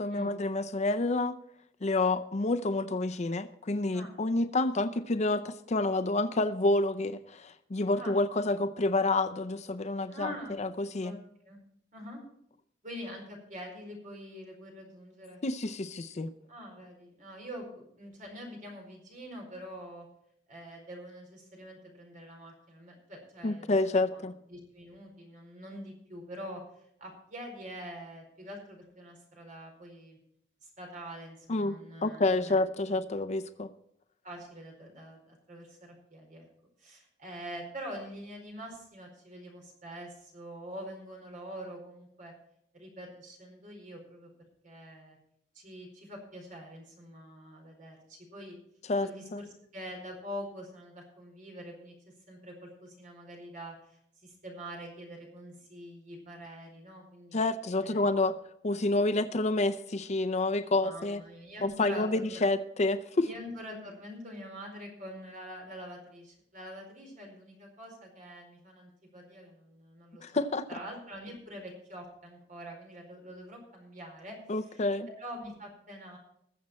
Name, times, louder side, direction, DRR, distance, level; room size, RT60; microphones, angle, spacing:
voice 1, 0.0-1.3 1.8-10.3 10.6-11.1 15.4-16.3 23.4-24.3 31.5-33.7 48.9-49.4 57.3-58.4 58.6-61.2 61.6-63.3 70.2-70.6 74.5-75.1, left 2 dB, 40° left, 9 dB, 0.6 m, -29 dB
voice 2, 10.1-10.5 11.0-11.2 11.4-11.6 11.9-12.2 12.8-15.4 16.5-20.1 20.5-26.6 27.0-30.2 30.6-32.6 34.2-36.5 36.8-42.3 42.7-44.3 44.6-45.2 45.5-48.6 49.0-57.4 57.8-58.3 60.8-62.4 63.2-70.4 70.7-74.4 74.7-74.8 75.2-76.2, equal, 45° right, 1 dB, 4.6 m, -45 dB
21.0 x 7.5 x 4.3 m, 0.74 s
head